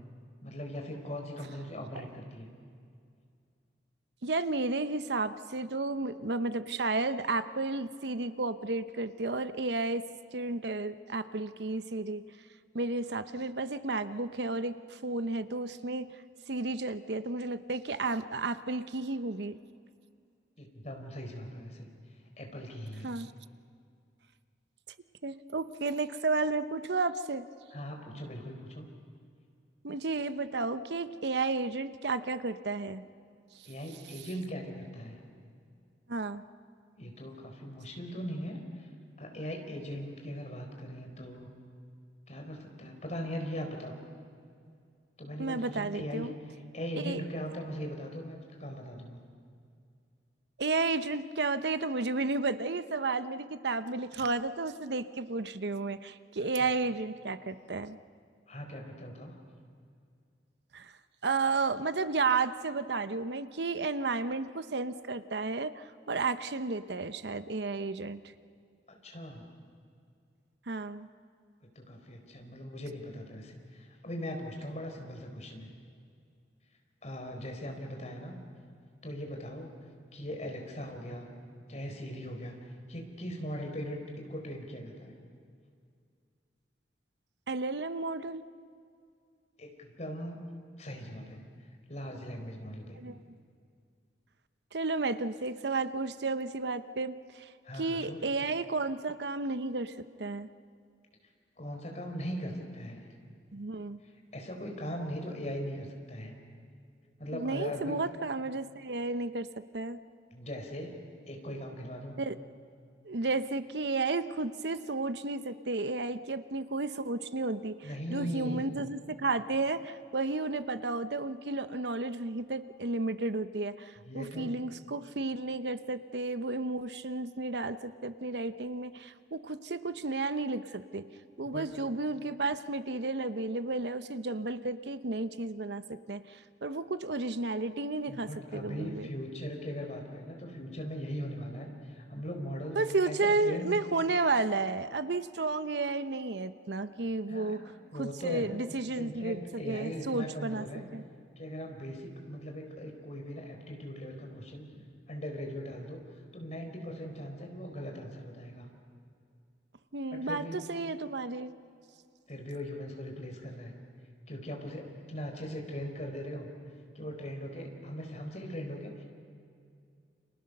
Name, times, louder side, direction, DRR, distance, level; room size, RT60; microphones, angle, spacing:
voice 1, 0.4-2.5 20.6-21.9 22.4-23.1 27.7-28.9 33.6-35.2 37.0-38.9 39.2-41.5 42.3-44.0 45.2-46.3 46.7-49.2 56.4-56.7 58.5-59.3 68.9-69.5 71.7-75.7 77.0-78.4 79.0-79.7 80.1-81.3 81.7-85.1 89.6-90.4 90.8-91.4 91.9-93.1 97.6-98.2 101.6-103.0 104.3-106.4 107.2-108.0 110.3-111.0 111.3-112.2 117.8-118.9 124.1-124.5 131.4-131.7 138.1-143.7 147.3-147.6 147.9-148.5 148.9-150.9 151.4-154.7 155.1-156.0 156.3-158.7 160.1-160.6 162.3-163.7 164.3-166.5 166.9-169.0, equal, 40° left, 3 dB, 4.2 m, -40 dB
voice 2, 4.2-10.0 10.3-12.2 12.7-16.1 16.5-19.6 23.0-23.3 25.2-27.4 29.8-33.0 36.1-36.4 45.4-46.3 47.0-47.2 50.6-58.0 60.7-60.9 61.2-68.2 70.7-71.1 87.5-88.4 92.9-93.3 94.7-97.5 97.8-99.9 100.2-100.5 103.5-104.0 107.3-109.5 109.7-110.0 112.2-112.4 113.0-131.1 131.4-139.1 142.8-147.6 148.0-150.7 150.9-151.0 159.9-161.5, right 3 dB, 70° right, 12 dB, 0.9 m, -32 dB
30.0 x 27.5 x 6.7 m, 2.3 s
head